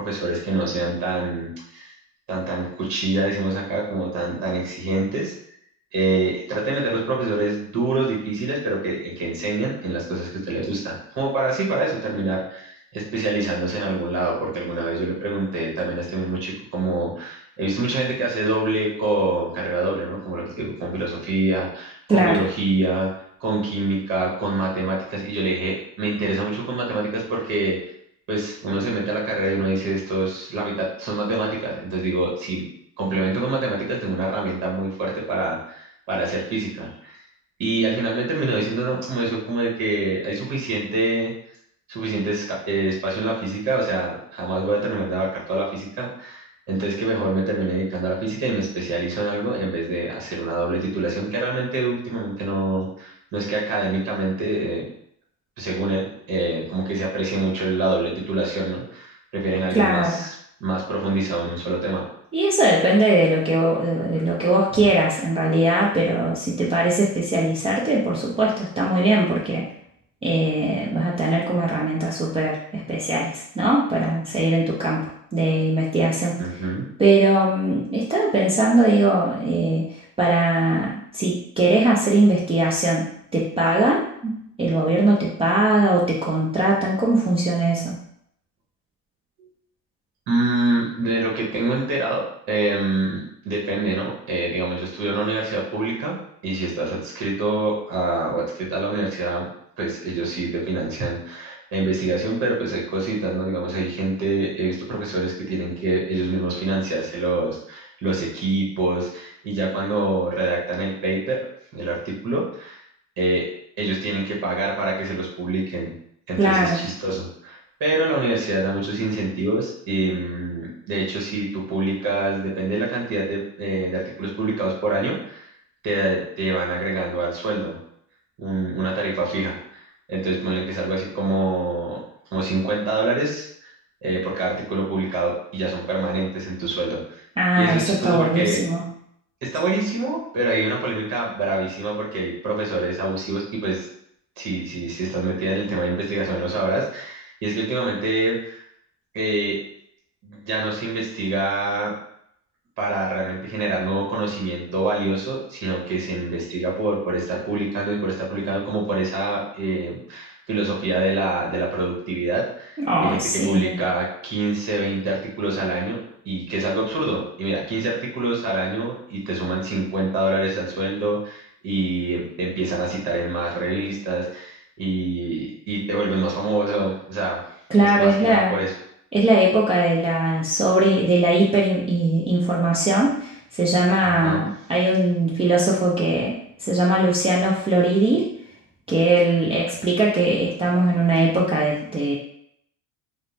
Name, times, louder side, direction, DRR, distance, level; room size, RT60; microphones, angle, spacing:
voice 1, 0.0-1.9 2.3-5.3 5.9-23.1 23.4-27.8 28.3-32.7 33.0-37.2 37.6-41.3 41.9-54.8 55.6-60.3 60.6-62.0 76.4-76.9 90.3-92.2 92.5-96.2 96.4-99.4 99.8-111.4 111.7-112.8 113.2-113.4 113.8-115.9 116.3-125.5 125.8-127.8 128.4-132.0 132.3-133.7 134.0-137.2 137.5-138.6 139.4-143.9 144.4-148.6 149.1-149.6 150.2-151.9 152.8-166.0 166.2-177.4 177.8-178.7 184.0-184.4, right 2 dB, 55° right, -2 dB, 1.0 m, -25 dB
voice 2, 22.1-22.4 59.7-60.3 62.3-69.7 70.2-76.5 77.0-88.0 116.4-116.9 137.4-138.9 162.8-163.8 177.7-178.6 179.1-186.3 186.6-188.3 188.9-192.2, right 2 dB, 15° right, -4 dB, 0.3 m, -20 dB
2.5 x 2.1 x 3.0 m, 0.68 s
supercardioid pair, 95°, 41 cm